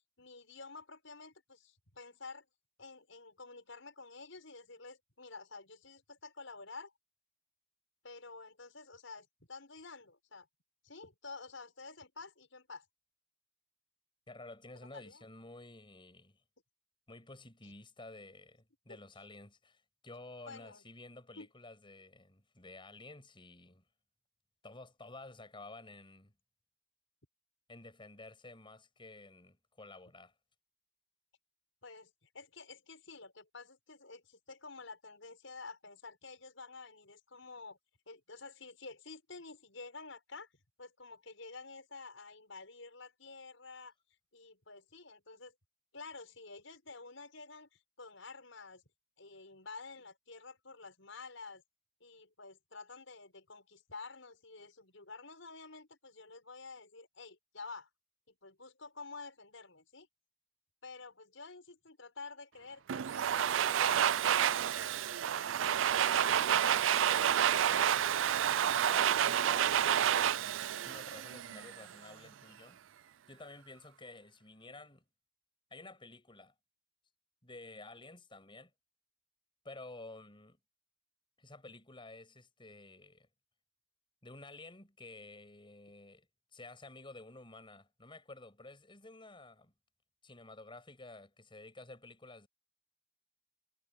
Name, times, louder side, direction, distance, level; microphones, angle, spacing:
voice 1, 0.2-2.4 2.8-6.9 8.0-10.5 10.8-12.8 14.9-15.3 18.9-19.0 20.4-20.8 21.4-21.5 31.8-37.8 38.1-40.5 40.8-43.9 44.3-45.5 45.9-48.8 49.2-51.6 52.0-57.9 58.3-60.1 60.8-64.0 64.5-65.0 65.3-68.0, left 4 dB, 85° left, 6.3 m, -50 dB
voice 2, 14.3-16.4 17.1-23.8 24.6-26.3 27.7-30.3 68.9-72.8 73.3-75.0 75.7-76.5 77.4-78.7 79.6-80.6 81.4-83.3 84.2-86.3 86.5-89.7 90.2-92.5, left 2 dB, 25° left, 6.2 m, -52 dB
Domestic sounds home sounds, 62.9-71.8, right 9 dB, 80° right, 0.4 m, -29 dB
head